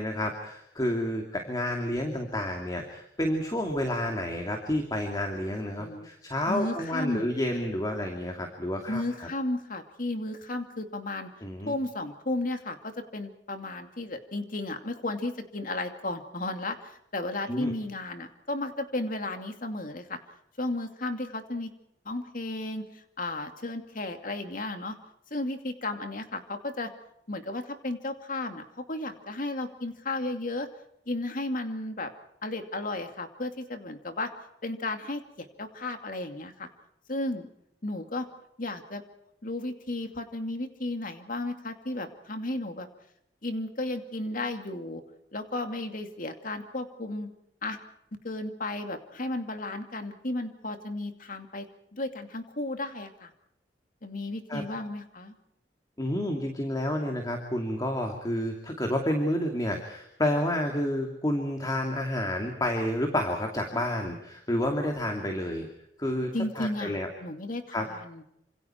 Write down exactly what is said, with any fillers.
นะครับคืองานเลี้ยงต่างๆเนี่ยเป็นช่วงเวลาไหนครับที่ไปงานเลี้ยงนะครับเช้ามื้อกลางวันค่ำ หรือเย็นหรือว่าอะไรอย่างเงี้ยครับหรือว่ามื้อค่ำครับค่ำค่ะพี่มื้อค่ำคือประมาณอืมทุ่มสองทุ่มเนี่ยค่ะก็จะเป็นประมาณที่แบบจริงๆอะไม่ควรที่จะกินอะไรก่อนนอนแล้วแต่เวลาที่อืมมีงานน่ะก็มักจะเป็นเวลานี้เสมอเลยค่ะช่วงมื้อค่ำที่เขาจะมีร้องเพลงอ่าเชิญแขกอะไรอย่างเงี้ยอะเนาะซึ่งพิธีกรรมอันเนี้ยค่ะเขาก็จะเหมือนกับว่าถ้าเป็นเจ้าภาพน่ะเขาก็อยากจะให้เรากินข้าวเยอะๆกินให้มันแบบอเร็ดอร่อยอะค่ะเพื่อที่จะเหมือนกับว่าเป็นการให้เกียรติเจ้าภาพอะไรอย่างเงี้ยค่ะ ซึ่งหนูก็อยากจะรู้วิธีพอจะมีวิธีไหนบ้างไหมคะที่แบบทำให้หนูแบบกินก็ยังกินได้อยู่แล้วก็ไม่ได้เสียการควบคุมอะเกินไปแบบให้มันบาลันซ์กันที่มันพอจะมีทางไปด้วยกันทั้งคู่ได้อะค่ะจะมีวิธีบ้างครับ ไหมคะอืมจริงๆแล้วเนี่ยนะครับคุณก็คือถ้าเกิดว่าเป็นมื้อดึกเนี่ยแปลว่าคือคุณทานอาหารไปหรือเปล่าครับจากบ้านหรือว่าไม่ได้ทานไปเลยคือจถ้าทาริงๆอะนไปแล้วหนูไม่ได้ครับ ทาน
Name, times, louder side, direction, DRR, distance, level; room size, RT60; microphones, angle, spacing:
voice 1, 0.0-9.3 11.4-11.7 17.5-17.7 54.5-54.6 56.0-65.7 66.0-67.1 67.7-67.9, left 1 dB, 20° left, 3 dB, 2.6 m, -30 dB
voice 2, 5.8-6.1 6.5-7.3 8.9-11.3 11.7-20.2 20.6-21.7 22.0-25.0 25.3-26.9 27.3-30.7 31.1-32.1 32.4-34.3 34.6-36.7 37.1-37.5 37.8-38.3 38.6-39.0 39.4-42.9 43.4-45.0 45.3-47.3 47.6-47.8 48.2-51.7 51.9-53.3 54.0-55.3 66.3-68.2, left 2 dB, 50° left, 6 dB, 2.5 m, -34 dB
28.0 x 26.5 x 4.6 m, 0.77 s
head